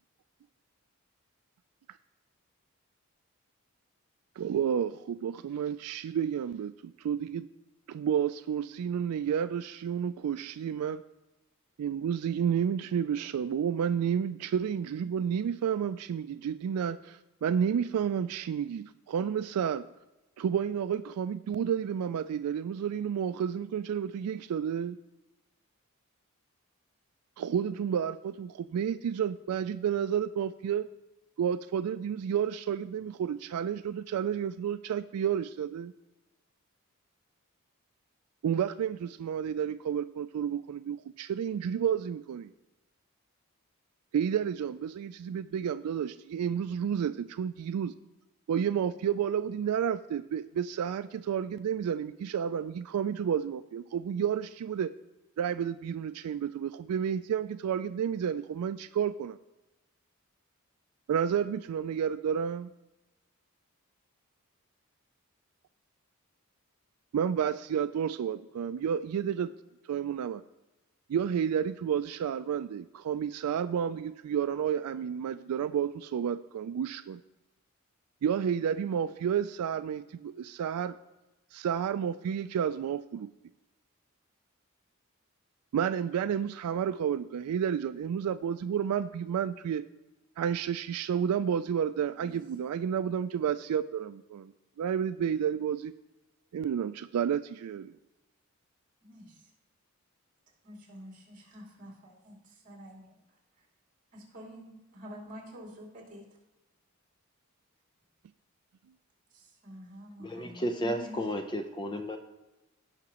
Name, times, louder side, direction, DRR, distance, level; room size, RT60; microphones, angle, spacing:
voice 1, 4.4-7.5 7.9-11.0 11.8-19.8 20.4-25.0 27.4-30.9 31.4-35.9 38.4-42.5 44.1-47.9 48.5-54.9 55.4-59.4 61.1-62.7 67.1-69.5 69.9-70.4 71.1-77.2 78.2-81.0 81.5-83.3 85.7-89.8 90.4-94.5 94.8-95.9 96.5-97.9, right 8 dB, 85° right, 13 dB, 0.3 m, -31 dB
voice 2, 99.0-99.3 100.6-103.1 104.1-106.3 109.3-111.3, equal, 35° right, -2 dB, 2.6 m, -47 dB
voice 3, 110.2-112.2, equal, 20° left, 7 dB, 0.5 m, -33 dB
16.5 x 5.8 x 3.0 m, 1.0 s
head